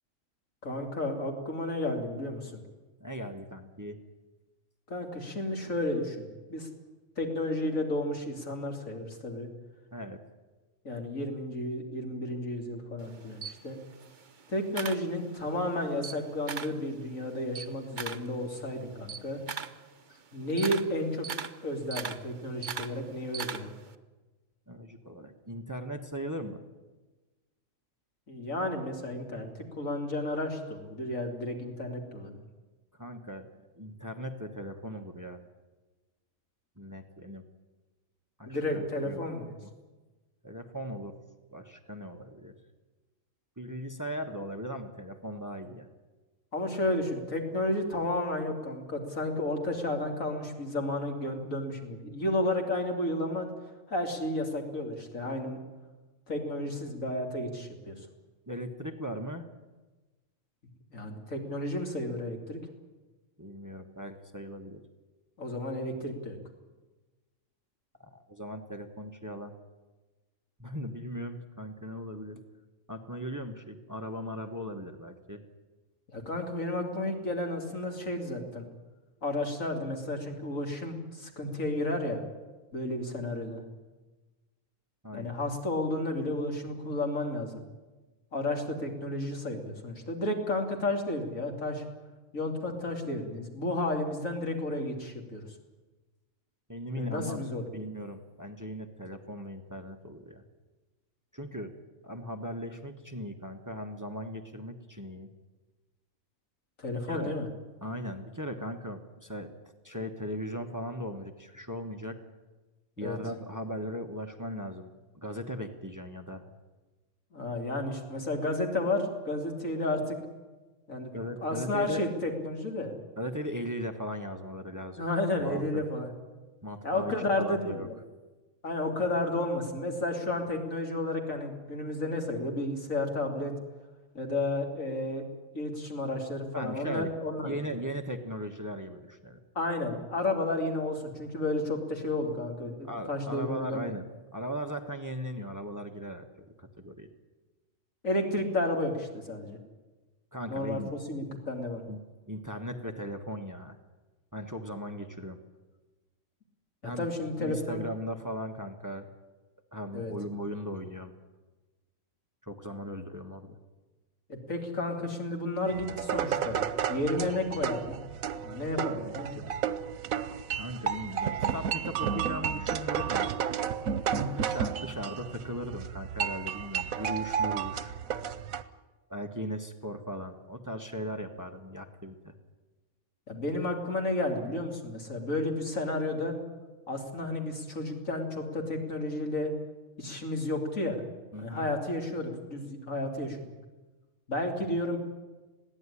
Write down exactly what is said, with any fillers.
Kanka aklıma ne geldi biliyor musun? Ne geldi kanki? Kanka şimdi şöyle düşün. Biz teknolojiyle doğmuş insanlar sayılırız tabii. Evet. Yani yirminci. yü- yirmi birinci yüzyıl falan filan işte. Teknolojinin tamamen yasaklandığı bir dünyada yaşamak zorunda olsaydın kanka, neyi en çok özlerdin teknolojik olarak neyi özlerdin? Teknolojik olarak. İnternet sayılır mı? Yani mesela interneti kullanacağın araç da olabilir. Yani direkt internet de olabilir. Kanka internet ve telefon olur ya. Net benim. Başka Direkt telefon mu diyorsun? telefon olur. Başka ne olabilir? Bilgisayar da olabilir ama telefon daha iyi ya. Ama şöyle düşün. Teknoloji tamamen yok kanka. Sanki orta çağdan kalmış bir zamana gö- dönmüşüm gibi. Yıl olarak aynı bu yıl ama her şeyi yasaklıyorlar işte. Aynı teknolojisiz bir hayata geçiş yapıyorsun. Elektrik var mı? Yani teknoloji mi sayılır elektrik? Bilmiyorum. Belki sayılabilir. O zaman elektrik de yok. O zaman telefon işi yalan. Ben de bilmiyorum ki kanka ne olabilir. Aklına geliyor mu şey? Araba maraba olabilir belki. Ya kanka benim aklıma ilk gelen aslında şeydi zaten. Araçlardı mesela çünkü ulaşım sıkıntıya girer ya böyle bir senaryoda. Yani Aynen. hasta olduğunda bile ulaşımı kullanman lazım. Araç da teknoloji sayılıyor sonuçta. Direkt kanka taş devri ya. Taş, yoltpa taş devrindeyiz. Bu halimizden direkt oraya geçiş yapıyoruz. Benim Böyle yine nasıl bir ama zorluk? bilmiyorum. Bence yine telefonla internet olur ya. Çünkü hem haberleşmek için iyi kanka hem zaman geçirmek için iyi. Bir Telefon değil kere mi? aynen bir kere kanka mesela t- şey televizyon falan da olmayacak hiçbir şey olmayacak. Bir Evet. yerden haberlere ulaşman lazım. Gazete bekleyeceksin ya da Aa, yani işte mesela gazete var. Gazeteyi de artık yani gazete, aslında her gazeteyi de şey teknoloji de. gazeteyi de eliyle falan yazmaları lazım. Aynen eliyle Bazı falan. Ya o matbaacı kadar da falan da değil ya. yok. Aynen o kadar da olmasın. Mesela şu an teknoloji olarak hani günümüzde ne sayılır? Bilgisayar, tablet ya da e, iletişim araçları falan. Hani Onlar, şey onlar. yeni yeni teknolojiler gibi düşünelim. Aynen. Arabalar yine olsun. Çünkü böyle çok da şey oldu kanka. A- Taş Arabalar devrinden beri. aynen. Arabalar zaten yenileniyor. Arabalar girer her türlü kategoriye. Elektrikli araba yok işte sadece. Kanka Normal benim fosil yakıttan devam. in- internet ve telefon ya. Ben çok zaman geçiriyorum. Ya Hem tabii şimdi telefon, Instagram'da falan kanka hem evet. oyun oyun da oynuyorum. Çok zaman öldürüyorum orada. E peki kanka şimdi bunlar gitti sonuçta. Yerine ne koyardın? Ne yapabilirdin ki? Kanka bilmiyorum. Kitap kitap okuyacağımı düşünmüyorum da. Dışarı, dışarıda takılırdım kanka herhalde bilmiyorum. Yürüyüş yürüyüş. Belki yine spor falan. O tarz şeyler yapardım. Bir aktivite. Ya benim aklıma ne geldi biliyor musun? Mesela böyle bir senaryoda aslında hani biz çocukken çok da teknolojiyle işimiz yoktu ya. Hı Hani hı. hayatı yaşıyorduk, düz hayatı yaşıyorduk. Belki diyorum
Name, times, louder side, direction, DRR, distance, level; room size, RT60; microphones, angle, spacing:
voice 1, 0.6-2.6 4.9-6.7 7.2-9.5 10.8-13.8 14.5-19.4 20.3-21.3 21.6-23.8 28.3-32.4 38.5-39.6 46.5-53.5 53.9-55.6 56.3-58.0 60.9-62.6 65.4-66.4 76.1-78.6 79.2-82.2 82.7-83.6 85.1-87.6 88.3-91.8 92.3-95.5 96.9-97.6 106.8-107.5 113.0-113.2 117.3-120.2 120.9-121.1 121.4-122.9 125.0-126.1 126.8-127.9 128.6-133.5 134.1-135.2 135.5-137.6 139.5-143.8 148.0-149.6 150.5-151.8 156.8-157.8 159.9-160.1 164.3-166.6 166.9-168.0 168.4-169.4 174.1-174.5 183.3-186.4 186.9-189.5 190.0-191.0 191.4-193.5 194.3-195.0, left 1 dB, 75° left, 3 dB, 3.3 m, -32 dB
voice 2, 3.0-4.0 9.9-10.2 24.7-26.6 33.0-33.5 33.7-35.4 36.8-37.4 38.4-39.2 40.4-41.2 41.5-42.5 43.6-45.9 58.5-59.5 63.4-64.8 68.0-69.5 70.6-72.4 72.9-75.4 85.0-85.4 96.7-97.4 97.7-100.4 101.3-101.7 102.0-105.3 107.1-107.3 107.8-109.5 109.8-112.2 113.0-114.9 115.1-116.5 121.1-122.1 123.2-125.0 125.4-125.8 126.6-127.9 136.5-137.1 137.4-139.4 142.8-144.0 144.3-146.3 146.6-147.1 150.3-150.9 151.9-152.0 152.3-153.8 154.3-155.4 156.8-157.1 157.4-159.1 159.7-161.1 162.4-163.6 170.5-173.3 174.4-177.9 179.1-182.3 191.3-191.7, equal, 15° right, 6 dB, 1.3 m, -38 dB
Camera, 13.0-15.6 15.9-16.8 17.2-23.9, right 6 dB, 40° right, 1.0 m, -40 dB
sound 1, 165.7-178.6, right 8 dB, 85° right, 1.3 m, -32 dB
21.0 x 15.5 x 9.9 m, 1.2 s
omnidirectional pair, 1.4 m